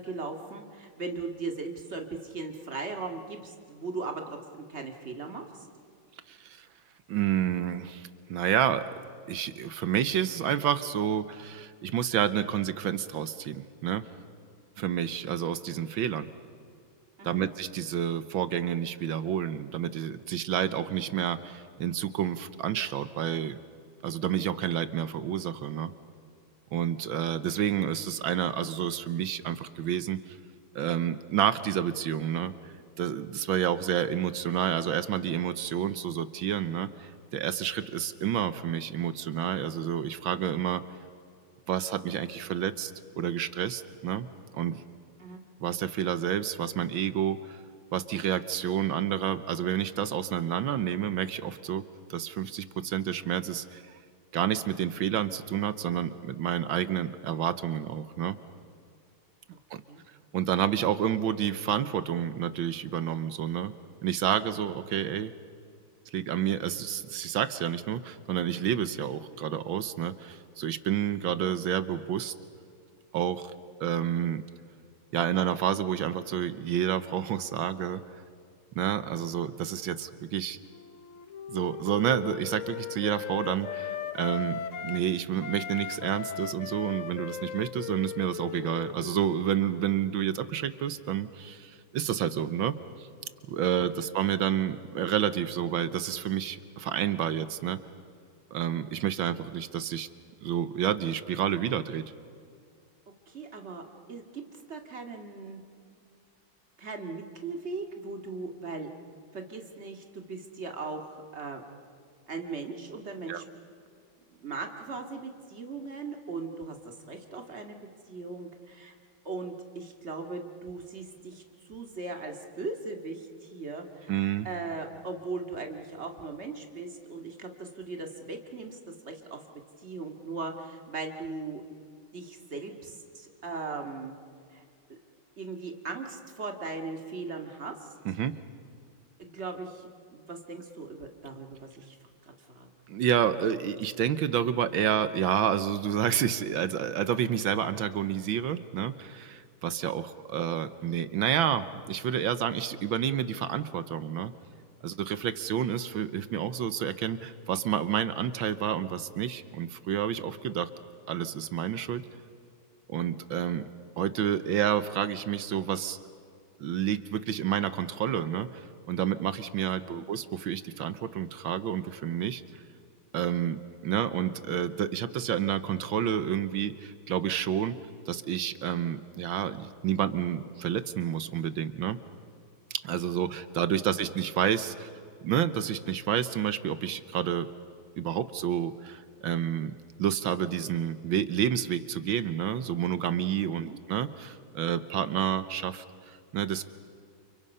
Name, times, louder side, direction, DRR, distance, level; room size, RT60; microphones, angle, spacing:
voice 1, 0.0-5.7 17.2-17.5 45.2-45.4 59.5-59.6 59.9-60.0 94.0-94.1 99.2-99.3 103.3-103.8 104.1-105.6 106.8-108.9 109.3-111.6 112.3-113.4 114.3-117.8 118.1-119.0 119.2-121.4 121.7-124.2 124.4-129.4 129.8-131.6 132.1-134.1 134.5-134.6 134.9-135.0 135.4-137.9 139.2-142.0 142.2-142.7 169.8-170.1 193.5-193.8, right 3 dB, 30° right, 4 dB, 2.2 m, -38 dB
voice 2, 6.3-6.7 7.1-8.9 9.3-14.1 14.8-16.3 17.2-23.6 24.0-25.9 26.7-30.4 30.7-40.8 41.7-44.3 44.5-44.8 45.6-47.6 47.9-51.8 52.1-53.9 54.3-58.4 59.7-59.8 60.3-63.7 64.0-65.3 66.1-72.3 73.1-73.5 73.8-74.4 75.1-78.0 78.7-80.6 81.5-93.1 93.5-97.8 98.5-100.1 100.4-102.1 113.3-113.4 124.1-124.5 138.0-138.4 142.9-154.3 154.8-160.7 161.1-162.0 162.9-163.6 164.0-166.0 166.6-172.4 173.1-177.8 178.1-182.0 182.7-184.9 185.2-187.5 188.0-189.7 190.0-196.6, right 10 dB, 70° right, 13 dB, 1.6 m, -29 dB
Wind instrument woodwind instrument, 80.7-85.1 85.4-89.9, left 8 dB, 80° left, 0.7 m, -38 dB
30.0 x 29.5 x 5.5 m, 2.4 s
omnidirectional pair, 2.3 m